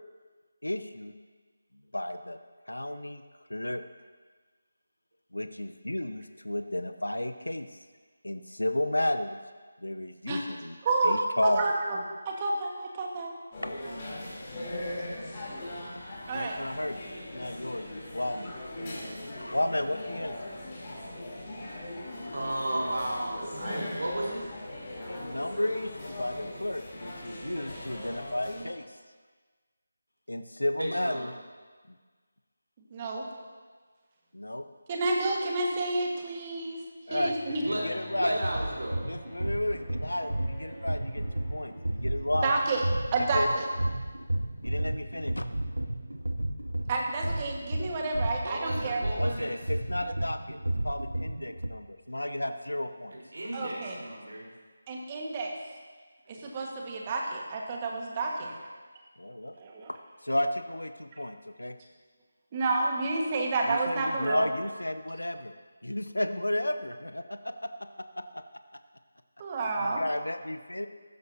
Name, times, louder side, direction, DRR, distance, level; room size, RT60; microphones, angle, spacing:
voice 1, 0.6-1.1 1.9-2.4 2.7-3.2 3.5-3.8 5.3-7.7 8.2-9.4 9.8-10.8 11.0-11.7 13.6-13.8 16.3-17.0 17.3-18.5 19.4-20.5 25.1-28.9 30.3-31.3 34.3-34.6 37.1-37.3 37.6-38.4 39.1-42.5 43.2-43.5 44.6-45.5 49.2-50.6 50.8-53.1 56.4-56.5 59.2-59.5 59.9-60.0 60.2-61.8 63.6-65.5 65.9-67.7 68.2-68.4 69.8-70.9, left 1 dB, 80° left, 9 dB, 0.7 m, -32 dB
voice 2, 10.8-12.0 12.2-13.3 16.3-16.6 32.9-33.3 34.9-36.8 37.1-37.7 42.4-42.8 43.1-43.7 46.9-49.0 53.5-53.9 54.9-55.5 56.3-58.5 59.6-59.9 62.5-64.5 69.4-70.0, right 3 dB, 25° right, 0 dB, 1.6 m, -30 dB
sound 1, 13.5-28.6, left 1 dB, 30° left, 3.4 m, -39 dB
voice 3, 22.3-24.4 30.8-31.3 37.6-37.9 38.2-39.0 48.4-49.5 53.1-54.5 56.3-56.4, right 1 dB, 60° right, -3 dB, 4.2 m, -34 dB
Bowed string instrument, 37.2-43.2, left 1 dB, 5° left, 1.4 m, -48 dB
sound 2, 38.1-51.7, right 1 dB, 85° right, 0.9 m, -32 dB
15.0 x 13.0 x 2.8 m, 1.5 s
figure-of-eight pair, 160°, 0 cm